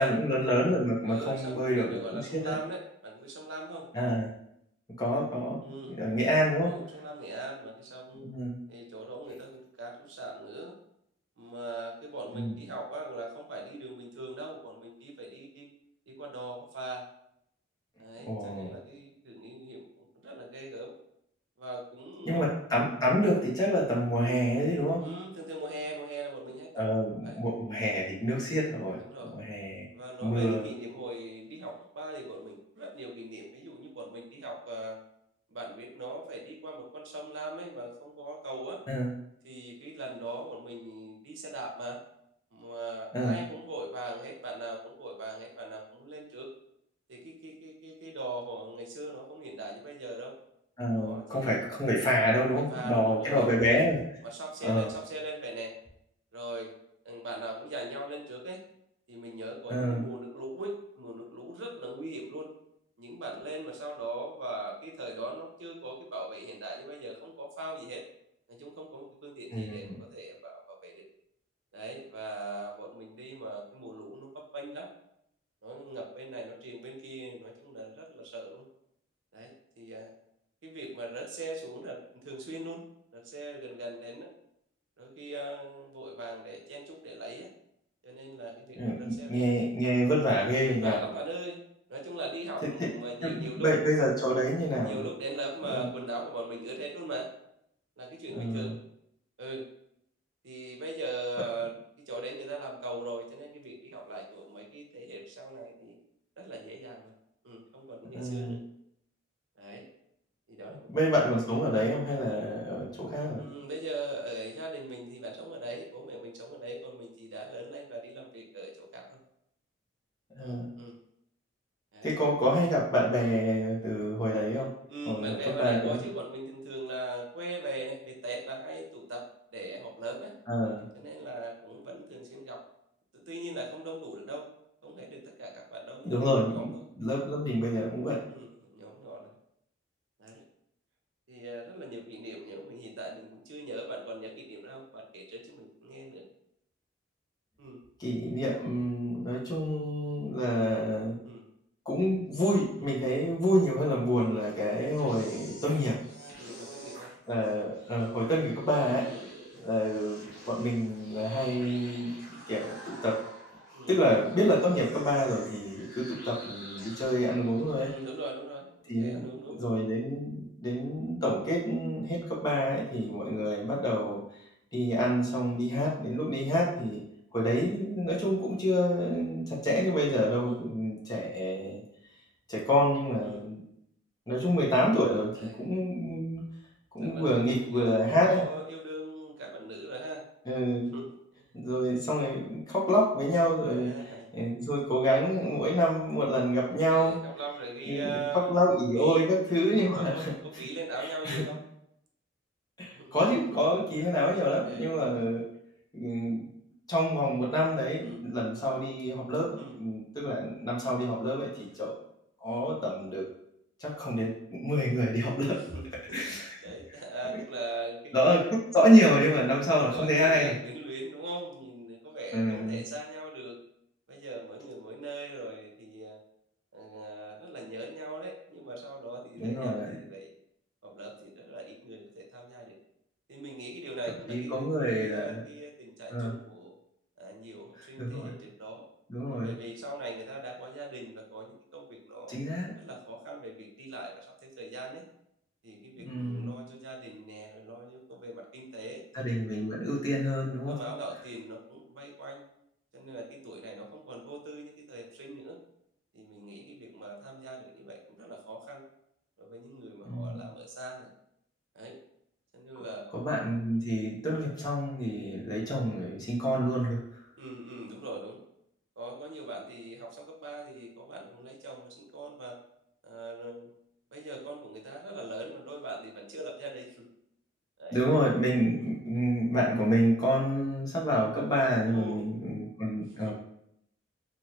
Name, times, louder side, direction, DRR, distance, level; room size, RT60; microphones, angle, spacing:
voice 1, 0.0-2.5 3.9-4.3 5.0-5.6 6.0-6.7 8.2-8.5 12.3-12.5 18.3-18.7 22.3-25.0 26.7-29.0 29.3-29.8 30.2-30.6 38.9-39.1 43.1-43.3 50.8-54.0 54.6-54.9 59.7-60.0 69.5-70.0 88.8-91.0 92.8-92.9 93.2-95.0 95.7-95.9 98.3-98.7 108.1-108.5 110.9-113.4 120.4-120.7 122.0-124.7 125.1-126.0 130.5-130.8 136.0-136.7 137.0-138.2 148.0-151.2 151.9-156.0 157.3-159.1 159.6-163.2 163.9-167.9 168.9-169.2 169.6-174.2 174.7-177.0 177.3-181.8 182.5-183.6 184.3-186.4 186.9-188.4 190.5-190.9 191.5-193.9 194.3-197.2 197.9-200.3 201.2-201.4 202.8-205.4 205.9-206.5 206.9-211.9 212.4-213.3 213.8-215.6 216.1-216.6 218.1-220.5 222.3-222.8 229.4-229.9 234.3-235.4 236.1-236.3 238.0-238.3 239.1-239.5 242.3-242.7 246.0-246.5 249.1-250.8 260.1-260.4 263.1-267.0 277.9-283.3, equal, 20° left, -4 dB, 0.9 m, -28 dB
voice 2, 1.0-3.9 5.6-6.0 6.6-8.3 8.7-10.7 11.4-15.7 16.1-17.0 18.0-20.9 21.6-22.4 25.0-27.4 29.0-29.4 29.9-35.0 35.5-38.8 39.4-42.0 42.5-46.5 47.1-50.3 50.8-51.6 52.4-53.8 54.2-55.7 56.3-56.7 57.0-58.6 59.1-62.5 63.0-68.0 68.5-71.0 71.7-74.9 75.6-78.6 79.3-80.1 80.6-82.8 83.1-84.3 85.0-87.5 88.0-89.5 90.6-91.6 91.9-93.7 94.8-97.3 98.0-98.8 99.4-99.7 100.4-106.0 106.4-107.1 107.4-108.6 109.6-109.8 110.5-110.9 113.4-119.2 120.4-121.0 121.9-122.1 124.9-129.2 129.5-130.3 130.9-132.6 133.1-134.5 134.8-136.8 138.3-139.4 140.2-140.4 141.3-146.2 147.6-147.8 151.2-151.4 152.8-152.9 154.4-154.6 156.4-157.1 159.1-159.3 163.7-163.9 165.7-165.9 167.8-169.6 173.0-173.1 176.3-176.5 180.5-180.6 183.2-183.5 185.3-185.7 187.0-190.2 190.9-191.1 191.3-191.4 193.7-194.3 196.9-198.5 199.0-199.3 199.7-201.6 202.9-203.2 203.5-203.7 204.6-204.9 208.0-208.2 209.6-209.8 211.5-211.7 215.5-218.4 219.2-223.6 224.1-226.2 226.7-230.3 230.8-232.8 233.3-236.7 237.2-238.8 239.4-242.4 242.8-245.0 245.6-249.0 249.5-249.9 250.5-252.4 252.9-255.6 256.1-258.8 259.4-261.1 261.7-262.0 262.5-263.1 267.4-268.4 269.0-272.6 273.0-273.7 274.1-277.1 277.8-278.0 278.8-278.9 281.8-282.3 283.1-283.3, right 2 dB, 90° right, 2 dB, 0.7 m, -40 dB
sound 1, 154.0-168.2, equal, 50° left, 1.2 m, -48 dB
3.0 x 2.7 x 3.0 m, 0.73 s
head